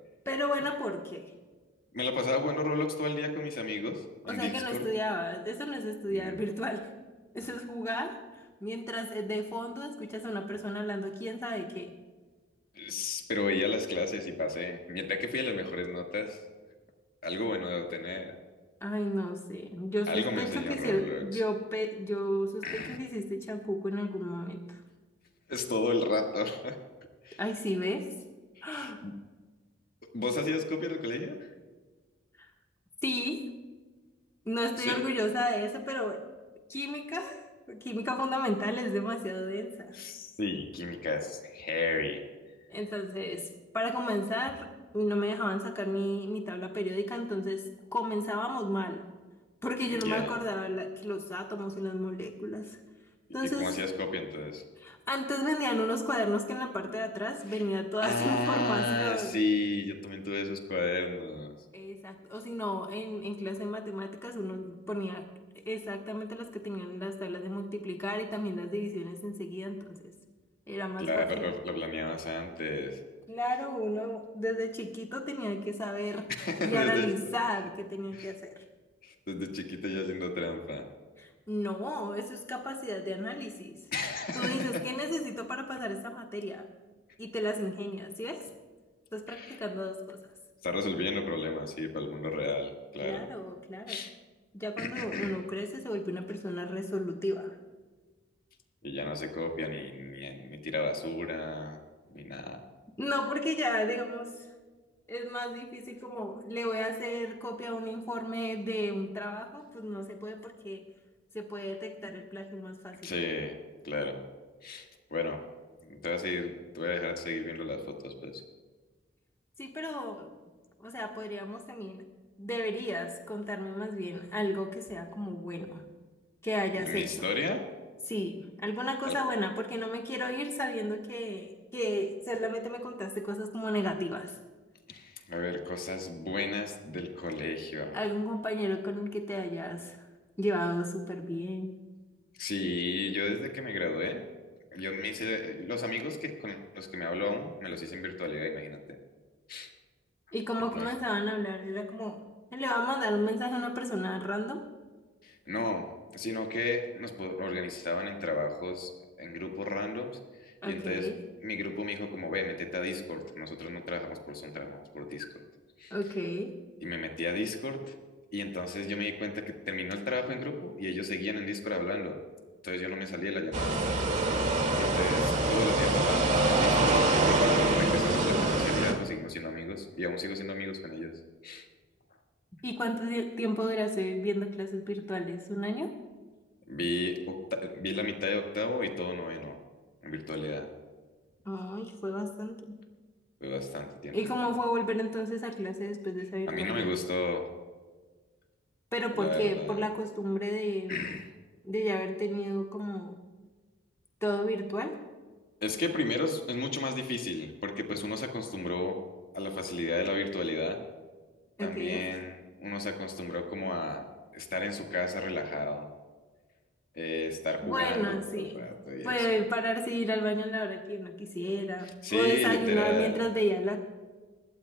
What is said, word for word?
Pero bueno, ¿por qué? Me la pasaba jugando Roblox todo el día con mis amigos O en sea que no Discord. estudiabas. Eso no es estudiar virtual. Eso es jugar mientras de fondo escuchas a una persona hablando quién sabe qué. Es- Pero veía las clases y pasé. Mientras que fui a las mejores notas, algo bueno de obtener. Ay, no sé. Yo Algo me sospecho enseñó que si Roblox. yo, pe- yo sospecho que hiciste champú en algún momento. Es todo el rato. Ay, ¿sí ves? ¿Vos hacías copia del colegio? Sí, no estoy Sí. orgullosa de eso, pero química, química fundamental es demasiado densa. Sí, química es heavy. Entonces, para comenzar, no me dejaban sacar mi, mi tabla periódica, entonces comenzábamos mal, porque yo no me Ya. acordaba la- que los átomos y las moléculas. ¿Y cómo Entonces, hacías copia entonces? antes venían unos cuadernos que en la parte de atrás venía toda esa Ah, información. sí, yo también tuve esos cuadernos. Exacto. O si no, en, en clase de matemáticas uno ponía exactamente las que tenían las tablas de multiplicar y también las divisiones enseguida, entonces era más Claro, lo, lo fácil. planeabas antes. Claro, uno desde chiquito tenía que saber y Desde, analizar qué tenía que hacer. desde chiquito ya haciendo trampa. No, eso es capacidad de análisis. Tú dices, ¿qué necesito para pasar esta materia? Y te las ingenias, ¿sí ves? Estás practicando dos cosas. Está resolviendo problemas, sí, para el mundo real, claro. Claro, claro. Ya cuando uno crece se vuelve una persona resolutiva. Y ya no se copia ni, ni, ni tira basura, ni nada. No, porque ya, digamos, es más difícil como le voy a hacer copia a un informe de un trabajo, pues no se puede porque se puede detectar el plagio más fácilmente. Sí, claro. Bueno, te voy a seguir, te voy a dejar seguir viendo las fotos, pues. Sí, pero, o sea, podríamos también, deberías contarme más bien algo que sea como bueno, que hayas ¿De mi hecho. historia? Sí, alguna cosa Al- buena, porque no me quiero ir sabiendo que, que solamente me contaste cosas como negativas. A ver, cosas buenas del colegio. Algún compañero con el que te hayas llevado súper bien. Sí, yo desde que me gradué, yo me hice, los amigos que, con los que me hablo aún, me los hice en virtualidad, imagínate. Y como Entonces, comenzaban a hablar, era como, le va a mandar un mensaje a una persona random. no, sino que nos po- organizaban en trabajos, en grupos randoms, y Ok, entonces mi grupo me dijo como, ve, métete a Discord, nosotros no trabajamos por Zoom, trabajamos por Discord. ok. Y me metí a Discord, y entonces yo me di cuenta que terminó el trabajo en grupo, y ellos seguían en Discord hablando. Entonces yo no me salía de la llamada. Y entonces todos los días hablábamos por Discord, y cuando regresó a la presencialidad, pues seguimos siendo amigos, y aún sigo siendo amigos con ellos. ¿Y cuánto di- tiempo duraste viendo clases virtuales? ¿Un año? Vi, octa- vi la mitad de octavo y todo noveno en virtualidad. Ay, fue bastante. Fue bastante ¿Y tiempo. cómo fue volver entonces a clase después de esa A mí no me virtualidad? gustó, ¿Pero la por qué? Por la verdad. costumbre de, de ya haber tenido como todo virtual. Es que primero es, es mucho más difícil, porque pues uno se acostumbró a la facilidad de la virtualidad. Ok. También uno se acostumbró como a estar en su casa relajado, eh, estar Bueno, jugando todo el sí. rato y eso. Puede pararse y ir al baño a la hora que uno quisiera. O Sí, desayunar mientras literal. veía la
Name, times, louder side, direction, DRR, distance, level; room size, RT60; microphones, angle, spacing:
voice 1, 0.2-1.3 4.3-6.9 7.3-11.9 18.8-24.8 27.4-28.1 28.6-29.0 32.4-32.5 33.0-33.4 34.4-36.2 36.7-37.4 37.7-40.0 42.7-43.5 43.7-44.7 44.9-47.7 47.9-49.1 49.6-52.8 53.3-53.7 54.8-59.4 61.7-65.3 65.6-70.1 70.7-71.5 73.3-76.3 76.6-78.6 81.2-83.8 84.3-86.6 87.2-88.4 89.1-90.2 93.0-94.0 94.5-97.5 103.0-104.4 105.1-110.8 111.3-113.1 119.6-120.3 120.8-122.0 122.4-125.8 126.4-127.2 128.1-134.3 137.9-140.0 140.4-141.7 150.3-152.2 152.5-154.6 160.6-161.2 165.9-166.5 182.6-185.9 191.4-192.8 194.1-196.9 198.9-201.0 201.6-203.2 204.2-205.0 211.6-212.0 217.6-218.7 219.0-223.8, left 1 dB, 15° left, 2 dB, 1.2 m, -33 dB
voice 2, 1.9-4.8 6.1-6.4 12.8-16.4 17.2-18.3 20.1-21.4 22.6-23.0 25.5-26.8 27.3-27.4 28.6-29.1 30.1-31.4 34.8-35.0 39.9-42.2 49.9-50.3 53.6-54.6 57.5-57.6 58.0-61.5 71.0-73.0 76.4-77.3 78.1-78.3 79.0-80.8 83.9-84.7 89.3-89.7 90.6-93.3 93.9-94.1 94.8-95.4 98.8-101.8 102.1-102.6 113.0-113.6 113.8-114.2 114.6-115.4 115.8-118.3 126.8-127.6 129.1-129.2 134.9-138.0 142.4-144.2 144.7-149.0 149.5-149.7 150.7-150.9 155.2-155.8 156.1-158.9 159.2-160.1 160.4-161.1 161.4-165.3 165.8-166.0 166.8-167.9 168.3-172.2 172.6-173.8 174.8-181.1 181.4-181.7 186.7-189.5 190.0-190.7 193.4-194.2 196.5-197.4 199.1-199.9 200.9-201.3 205.6-209.0 209.3-210.8 211.6-214.1 214.3-215.9 216.9-219.1 222.0-223.2, left 3 dB, 55° left, 3 dB, 1.6 m, -33 dB
sound 1, 173.5-178.9, right 2 dB, 40° right, 2.1 m, -25 dB
22.0 x 16.5 x 2.2 m, 1.3 s
head